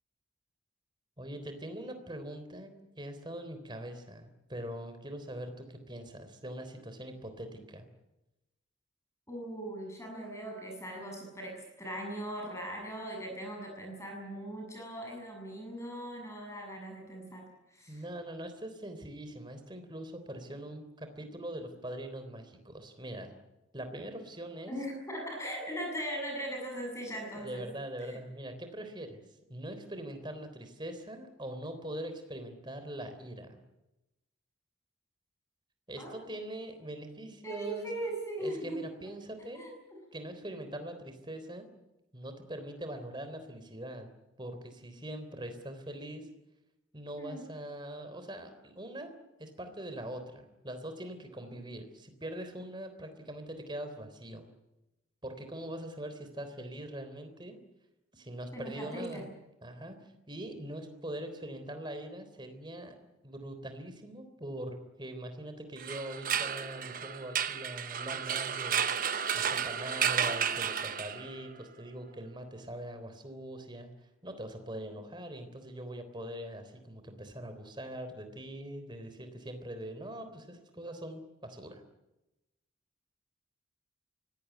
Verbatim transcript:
Oye, te tengo una pregunta que ha estado en mi cabeza, pero quiero saber tú qué piensas de una situación hipotética. Uy, ya me veo que es algo súper extraño, raro y que tengo que pensar mucho. Es domingo, no da ganas de pensar. No, no, no, esta es sencillísima. Esto incluso apareció en un capítulo de Los Padrinos Mágicos. Mira, la primera opción es, No, te- no creo que sea sencilla de entonces. verdad, de verdad, mira, ¿qué prefieres? ¿No experimentar la tristeza o no poder experimentar la ira? Esto ¡Ah! tiene ¡Qué beneficios. Es que, mira, difícil! piénsate que no experimentar la tristeza no te permite valorar la felicidad, porque si siempre estás feliz, no vas Mm, a... O sea, una es parte de la otra. Las dos tienen que convivir. Si pierdes una, prácticamente te quedas vacío. Porque ¿cómo vas a saber si estás feliz realmente si no has Pero estás perdido nada? triste. Ajá. Y no es poder experimentar la ira sería brutalísimo porque imagínate que yo ahorita me pongo aquí a hablar mal de las empanadas, de los tocaditos, te digo que el mate sabe a agua sucia, no te vas a poder enojar y entonces yo voy a poder así como que empezar a abusar de ti, de decirte siempre de no, pues esas cosas son basura.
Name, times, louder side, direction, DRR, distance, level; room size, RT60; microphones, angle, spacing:
voice 1, 1.2-2.7 3.0-7.9 17.9-23.3 23.7-24.7 27.3-29.2 29.5-33.6 35.9-37.9 38.4-39.6 40.1-41.7 42.1-44.1 44.4-46.3 46.9-49.1 49.4-54.5 55.2-57.6 58.1-59.2 59.6-63.0 63.2-68.9 69.3-81.8, right 1 dB, 25° right, 8 dB, 3.6 m, -42 dB
voice 2, 9.3-18.0 24.7-27.7 28.1-28.2 36.0-36.3 37.4-39.1 39.4-40.0 47.2-47.5 58.5-59.3, right 1 dB, 15° left, 1 dB, 7.1 m, -40 dB
sound 1, 65.8-71.5, right 8 dB, 45° right, 0.9 m, -32 dB
24.5 x 18.0 x 9.4 m, 0.97 s
head